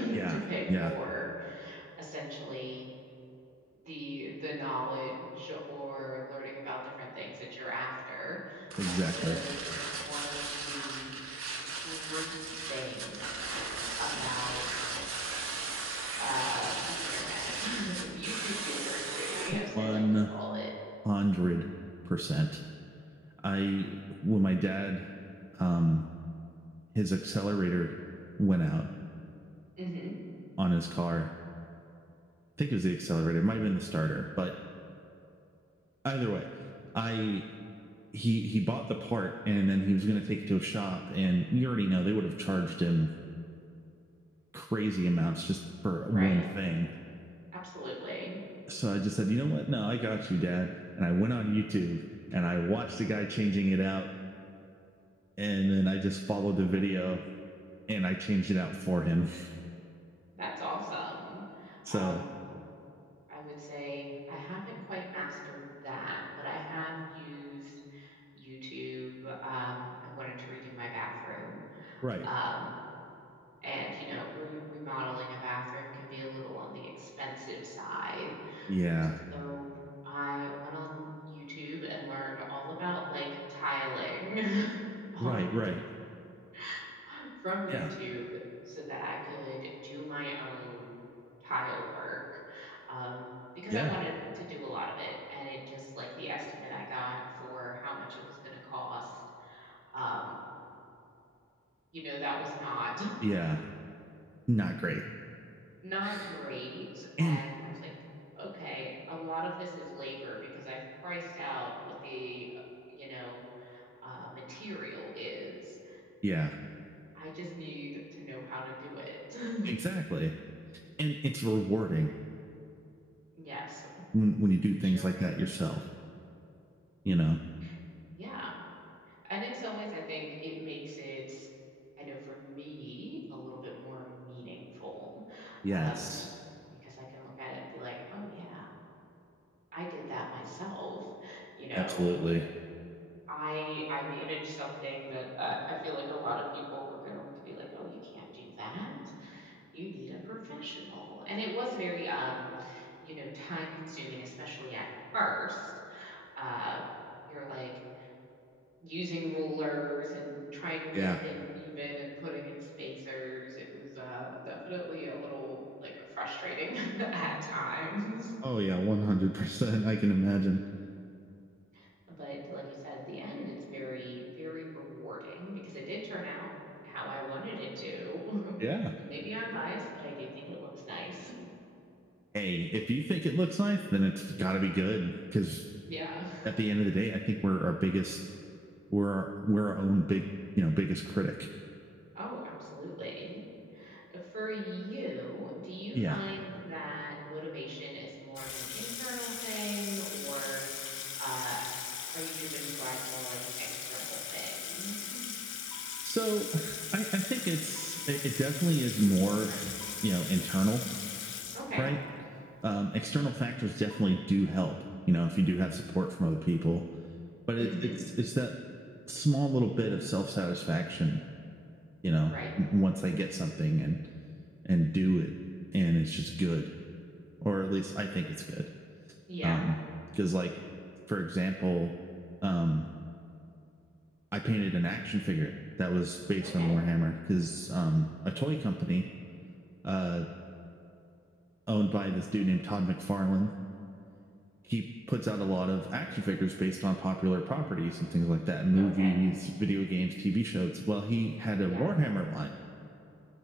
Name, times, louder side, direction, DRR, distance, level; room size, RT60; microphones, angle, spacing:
voice 1, 0.0-2.9 3.8-11.2 11.8-12.4 12.7-14.9 15.8-20.0 20.3-20.7 29.8-30.1 46.0-46.5 47.5-48.4 60.3-62.6 63.3-72.7 73.6-84.8 85.1-85.4 86.5-88.3 88.6-91.0 91.4-92.2 92.5-93.3 93.5-100.4 101.9-103.3 105.8-107.7 108.4-112.5 112.9-116.0 117.1-119.7 123.3-123.9 124.8-125.3 128.1-128.6 129.1-131.5 132.0-136.1 136.8-138.7 139.7-142.1 143.3-154.9 155.1-156.9 157.3-158.1 158.8-168.3 171.7-176.5 176.8-178.6 179.0-181.5 185.9-186.6 192.1-193.4 193.7-201.6 202.1-205.3 211.5-211.9 217.6-218.0 222.3-222.5 229.3-229.6 236.4-236.7 248.7-249.2 251.6-251.9, equal, 40° right, -3 dB, 3.2 m, -39 dB
sound 1, 8.7-19.5, right 4 dB, 90° right, 1.3 m, -37 dB
voice 2, 8.8-9.4 19.8-20.3 21.1-21.7 22.0-22.6 23.4-25.1 25.5-26.1 26.9-27.9 28.4-28.9 30.6-31.3 32.6-34.5 36.0-36.7 36.9-37.4 38.1-43.1 44.5-46.9 48.7-50.7 51.0-52.0 52.3-54.1 55.4-57.3 57.9-59.6 61.8-62.2 72.0-72.3 78.7-79.2 85.2-85.8 87.7-87.9 93.7-94.0 103.2-103.6 104.5-105.0 106.0-106.3 107.2-107.4 116.2-116.6 119.6-120.3 120.7-122.1 124.1-125.9 127.0-127.4 135.6-136.3 141.7-142.5 160.9-161.2 168.4-170.6 178.6-178.9 182.3-185.6 186.4-188.2 188.9-190.3 190.6-191.5 195.9-196.2 206.0-210.8 211.8-212.0 212.6-214.8 215.1-216.9 217.5-217.9 218.2-218.5 219.1-221.2 222.0-224.0 224.6-225.3 225.7-226.7 227.4-228.7 229.4-229.8 230.1-230.5 231.1-231.9 232.4-232.9 234.3-239.1 239.8-240.3 241.7-243.5 244.6-252.5, right 1 dB, 15° right, 3 dB, 0.4 m, -30 dB
Water tap faucet / Sink (filling or washing), 198.4-212.1, left 8 dB, 65° left, 1.2 m, -39 dB
sound 2, 205.7-206.2 207.8-208.2 209.8-210.3 211.8-212.3 213.9-214.4, left 1 dB, 10° left, 1.0 m, -52 dB
22.0 x 10.5 x 3.1 m, 2.7 s
head